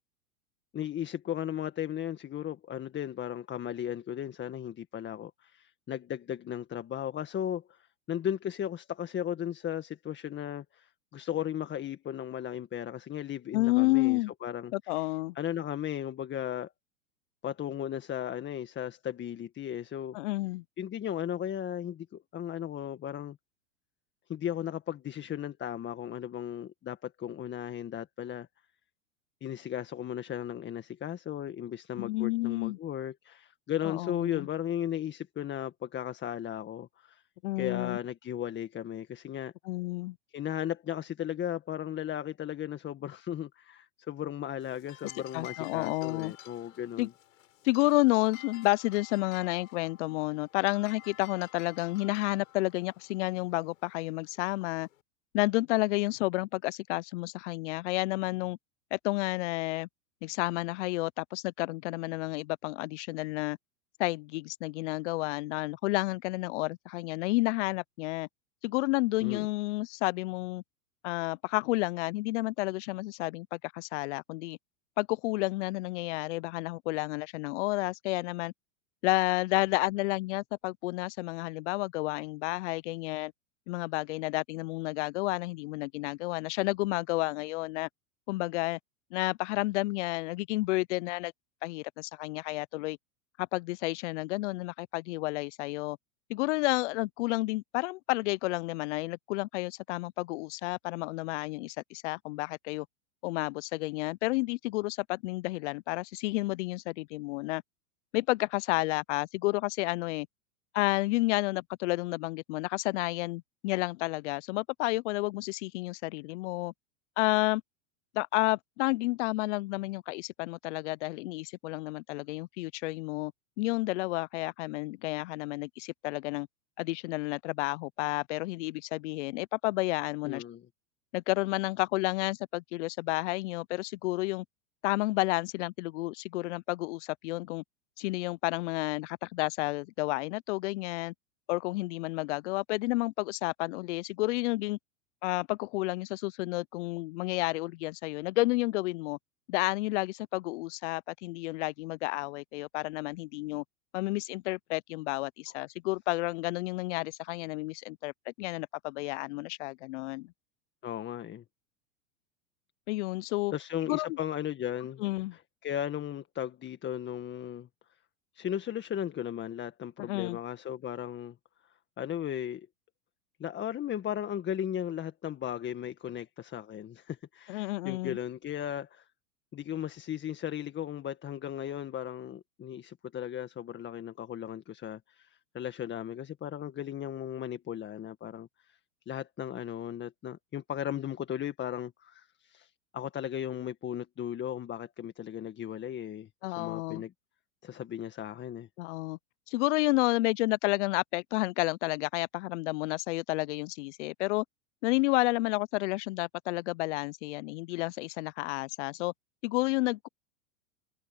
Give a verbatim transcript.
Naiisip ko nga nung mga time na yun siguro ano din parang kamalian ko din sana hindi pala ako nagdagdag ng trabaho. Kaso nandun kasi ako, stuck kasi ako dun sa sitwasyon na gusto ko rin makaipon ng malaking pera kasi nga live-in na kami, Hmm, so parang totoo. ano na kami kumbaga patungo na sa ano, eh, sa stability, eh. So Mm. yun din yung ano kaya hindi ko ang ano ko parang hindi ako nakapagdesisyon ng tama kung ano bang dapat kong unahin. Dapat pala inasikaso ko muna siya ng inasikaso imbes na mag-work ng Hmm. mag-work, gano'n. So yun, Oo. parang yun yung naisip ko na pagkakasala ko Hmm. kaya naghiwalay kami kasi nga Mm. hinahanap niya kasi talaga parang lalaki talaga na sobrang sobrang maalaga, sobrang Asikaso, maasikaso, oo. eh. Oo, Si gano'n. siguro 'no, base dun sa mga naikwento mo 'no, parang nakikita ko na talagang hinahanap talaga niya kasi nga yung bago pa kayo magsama, nandun talaga yung sobrang pag-asikaso mo sa kanya. Kaya naman nung eto nga na nagsama na kayo tapos nagkaroon ka naman ng mga iba pang additional na side gigs na ginagawa na nakulangan ka na ng oras sa kanya na hinahanap niya. Siguro nandun Hmm. yung sabi mong, ah, pakakulangan, hindi naman talaga siya masasabing pagkakasala kundi pagkukulang na na nangyayari. Baka nakukulangan na siya ng oras kaya naman la dadaan na lang niya sa pagpuna sa mga halimbawa gawaing bahay, ganyan. Yung mga bagay na dati na mong nagagawa na hindi mo na ginagawa, na siya na gumagawa ngayon na kumbaga na pakiramdam niya nagiging burden na, nagpapahirap na sa kanya kaya tuloy nakapag-decide siya na gano'n na makipaghiwalay sa'yo. Siguro na nagkulang din parang palagay ko lang naman ay nagkulang kayo sa tamang pag-uusap para maunawaan yung isa't isa kung bakit kayo umabot sa ganyan. Pero hindi siguro sapat ning dahilan para sisihin mo din yung sarili mo na may pagkakasala ka. Siguro kasi ano, eh, ah, yun nga 'no, na katulad nung nabanggit mo nakasanayan niya lang talaga. So mapapayo ko na 'wag mo sisihin yung sarili mo. Um, na ah, naging tama lang naman yung kaisipan mo talaga dahil iniisip mo lang naman talaga yung future mo, yung dalawa kaya ka man kaya ka naman nag-isip talaga ng additional na trabaho pa. Pero hindi ibig sabihin, eh, papabayaan mo na siya. Mm. Nagkaroon man ng kakulangan sa pagkilos sa bahay niyo, pero siguro yung tamang balanse lang tilugu siguro ng pag-uusap yun kung sino yung parang mga nakatakda sa gawain na 'to, ganyan, or kung hindi man magagawa puwede namang pag-usapan uli. Siguro yun yung naging, ah, pagkukulang niyo sa susunod kung mangyayari uli yan sa'yo na gano'n yung gawin mo. Daanan niyo lagi sa pag-uusap at hindi yung laging mag-aaway kayo para naman hindi niyo mami-misinterpret yung bawat isa. Siguro parang gano'n yung nangyari sa kanya, nami-misinterpret niya na napapabayaan mo na siya, gano'n. Oo nga, eh. Ayun, so Tas yung siguro isa pang ano diyan, mm, kaya nung tawag dito, nung sinusolusyunan ko naman lahat ng mm, problema kaso parang ano, eh, na alam mo yun, parang ang galing niyang lahat ng bagay maikonekta sa'kin, mm, yung mm. gano'n. Kaya hindi ko masisisi yung sarili ko kung ba't hanggang ngayon parang iniisip ko talaga sobrang laki ng kakulangan ko sa relasyon namin kasi parang ang galing niyang manipula na parang lahat ng ano, lahat ng yung pakiramdam ko tuloy parang ako talaga yung may punot dulo kung bakit kami talaga naghiwalay, eh, sa mga Oo, pinagsasabi niya sa'kin, eh. oo. Siguro yun 'no, medyo na talagang naapektuhan ka lang talaga kaya pakiramdam mo na sa'yo talaga yung sisi. Pero naniniwala naman ako sa relasyon dapat talaga balanse yan, eh, hindi lang sa isa nakaasa. So, siguro yung nag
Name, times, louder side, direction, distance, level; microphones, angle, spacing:
voice 1, 0.7-15.1 15.4-16.7 17.4-20.2 20.8-23.4 24.3-28.5 29.4-37.2 37.6-39.5 40.3-47.1 69.2-69.5 130.2-130.7 160.8-161.4 163.5-165.0 165.3-167.7 168.3-171.4 172.0-172.7 173.4-179.1 179.5-188.8 189.1-197.1 197.6-198.7, left 10 dB, 25° left, 1.8 m, -36 dB
voice 2, 13.5-14.3 14.7-15.4 20.1-20.6 32.0-32.8 33.8-34.5 37.4-38.0 39.7-40.2 45.0-46.3 47.0-47.1 47.6-54.9 55.3-58.6 58.9-59.9 60.2-63.6 64.0-68.3 68.6-70.6 71.0-74.6 75.0-78.5 79.0-83.3 83.7-87.9 88.3-88.8 89.1-91.3 91.6-93.0 93.4-96.0 96.3-102.9 103.2-107.6 108.1-110.3 110.7-116.7 117.2-117.6 118.1-123.3 123.6-126.5 126.8-130.4 131.1-134.4 134.8-137.6 138.0-141.1 141.5-144.8 145.2-149.2 149.5-153.6 153.9-160.3 162.9-163.5 163.9-164.2 165.0-165.3 170.0-170.4 177.5-178.2 196.4-197.0 198.8-199.2 199.5-204.4 204.8-209.1 209.4-210.1, left 22 dB, 55° left, 0.7 m, -31 dB
sound 1, 44.6-55.0, left 15 dB, 70° left, 7.7 m, -52 dB
hypercardioid pair, 115°, 42 cm